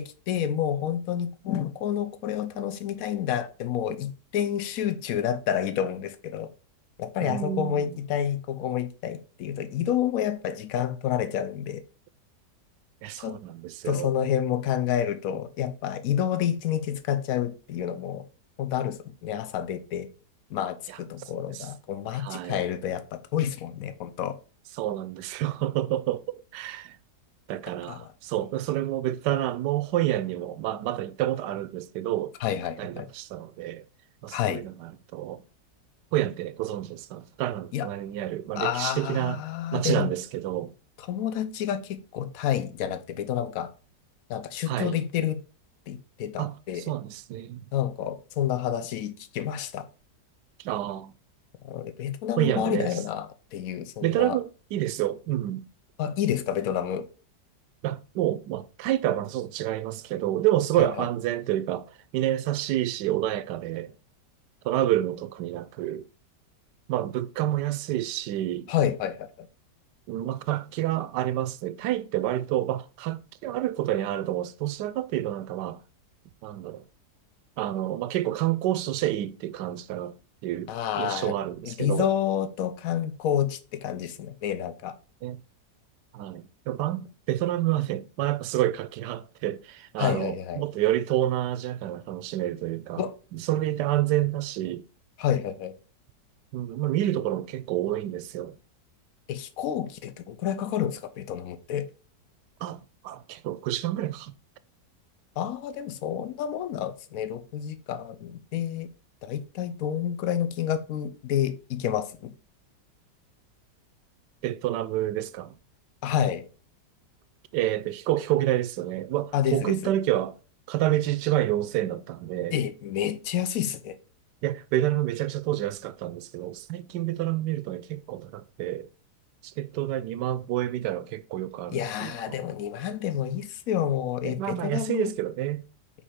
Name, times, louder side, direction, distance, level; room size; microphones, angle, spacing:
voice 1, 0.0-6.5 7.0-11.8 13.2-13.4 13.8-18.2 18.6-20.1 20.5-24.4 27.9-28.0 32.4-33.1 34.3-34.6 37.7-37.9 38.6-40.1 41.0-43.7 44.3-45.4 45.9-46.9 47.7-49.9 51.6-54.4 56.0-57.1 60.8-61.1 68.7-69.5 80.7-81.3 81.6-84.9 90.0-90.6 93.0-93.1 95.2-95.7 99.3-101.8 105.4-108.9 109.2-112.3 116.0-116.4 119.3-119.8 122.5-124.0 131.7-135.1, left 10 dB, 65° left, 1.0 m, -29 dB
voice 2, 7.2-8.0 13.0-14.1 20.9-21.0 21.5-21.7 22.1-22.6 24.8-27.0 27.5-32.3 32.8-33.9 34.2-35.4 36.1-39.4 39.7-40.7 44.7-45.0 46.4-47.7 50.6-51.1 52.4-52.9 54.0-55.6 57.8-63.9 64.6-66.1 66.9-68.7 70.1-75.8 76.4-76.8 77.6-80.1 80.4-82.1 85.2-85.4 86.1-93.0 93.3-94.8 96.5-98.5 102.6-104.3 114.4-115.5 117.5-120.3 120.7-122.6 124.4-128.9 129.4-132.4 134.2-135.6, right 13 dB, 80° right, 1.2 m, -29 dB
5.5 x 5.0 x 4.9 m
omnidirectional pair, 1.8 m